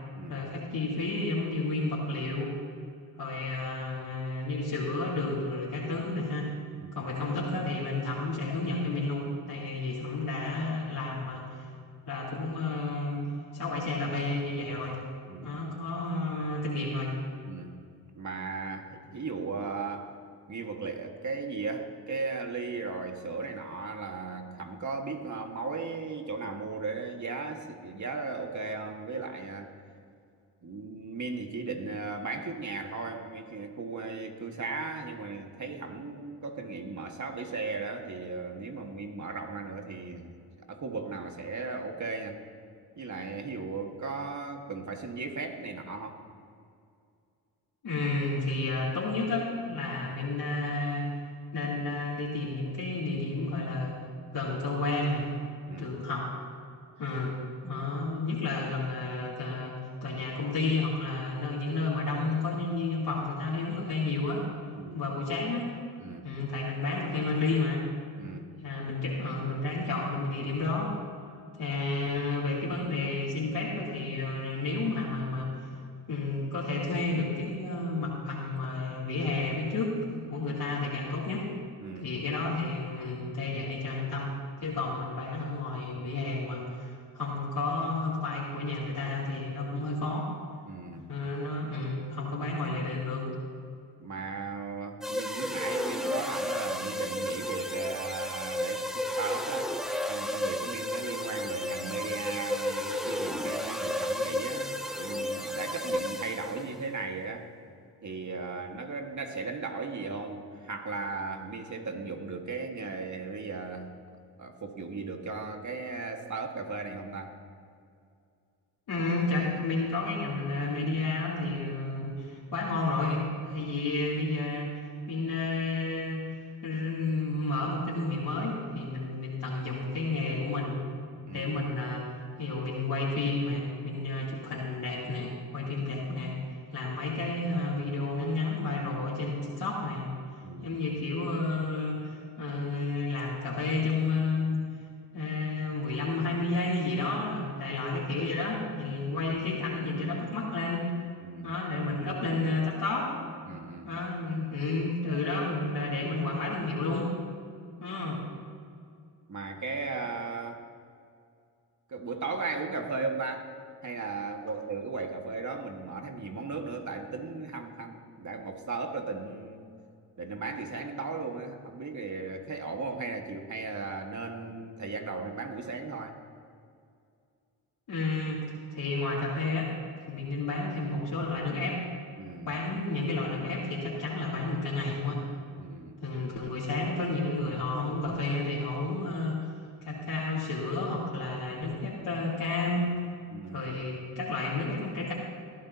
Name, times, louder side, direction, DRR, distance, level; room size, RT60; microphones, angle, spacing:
voice 1, 0.3-2.5 3.2-6.5 6.9-11.5 12.1-13.2 13.5-15.0 15.4-17.1 47.8-51.1 51.5-54.0 54.3-55.3 55.8-56.3 57.0-57.3 57.6-64.5 64.9-65.7 66.2-67.8 68.6-70.9 71.6-75.7 76.1-81.5 82.0-84.3 84.6-90.3 91.1-93.3 118.9-124.7 125.1-126.2 126.6-130.8 131.3-132.0 132.4-136.3 136.7-140.1 140.6-144.6 145.1-150.9 151.4-153.1 153.8-157.1 157.8-158.2 177.9-179.7 180.0-181.8 182.4-185.2 186.0-189.5 189.8-193.0 193.5-195.1, left 3 dB, 65° left, -9 dB, 3.3 m, -31 dB
voice 2, 15.3-15.6 17.5-17.8 18.2-20.1 20.5-29.7 30.6-40.3 40.7-42.4 43.0-46.2 55.7-55.9 64.7-65.0 66.0-66.3 68.2-68.5 81.8-82.1 90.7-91.1 94.0-99.8 100.1-107.5 108.0-114.0 114.4-117.3 123.6-123.7 131.3-131.5 135.6-135.7 140.4-140.7 151.2-151.5 153.5-153.9 159.3-160.7 161.9-163.5 163.8-169.7 170.2-176.2 182.2-182.5 185.6-186.0 193.3-193.6, right 4 dB, 40° right, 4 dB, 1.8 m, -36 dB
sound 1, 95.0-106.8, left 1 dB, ahead, 1.1 m, -33 dB
21.0 x 12.5 x 2.9 m, 2.3 s
supercardioid pair, 55°, 44 cm